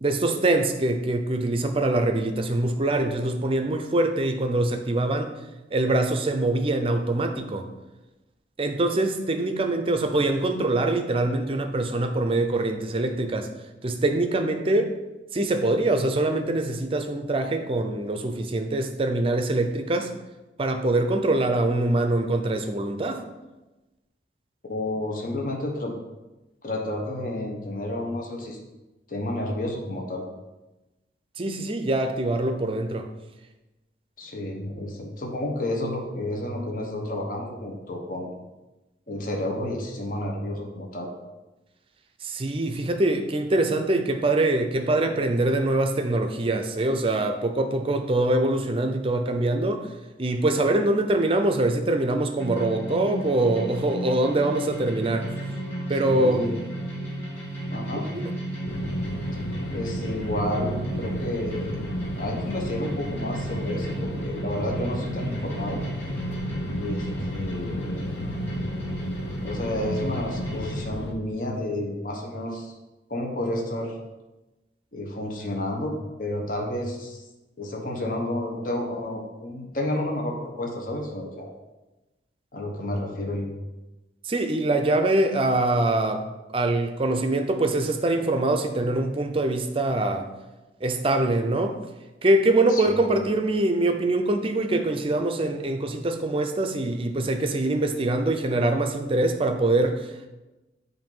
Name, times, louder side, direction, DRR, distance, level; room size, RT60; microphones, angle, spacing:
voice 1, 0.0-5.3 5.7-7.7 8.6-13.5 13.8-14.9 15.3-20.1 20.6-23.2 31.4-33.1 42.2-49.9 50.2-55.4 55.9-56.5 58.0-58.3 84.2-90.3 90.8-91.8 92.2-100.3, right 2 dB, 30° right, 6 dB, 0.5 m, -24 dB
voice 2, 24.7-25.9 26.6-28.6 29.1-30.2 34.2-38.3 39.1-41.1 55.9-56.6 57.7-58.1 59.7-61.8 62.2-65.8 66.8-68.0 69.4-72.7 73.1-74.0 74.9-75.9 76.2-77.2 77.6-81.5 82.5-83.5 92.7-92.9, left 1 dB, 50° left, 0 dB, 0.9 m, -30 dB
sound 1, 52.4-70.8, right 1 dB, 15° left, 2.1 m, -34 dB
sound 2, 58.7-71.1, left 1 dB, 70° left, 0.6 m, -34 dB
7.8 x 2.6 x 5.3 m, 1.1 s
head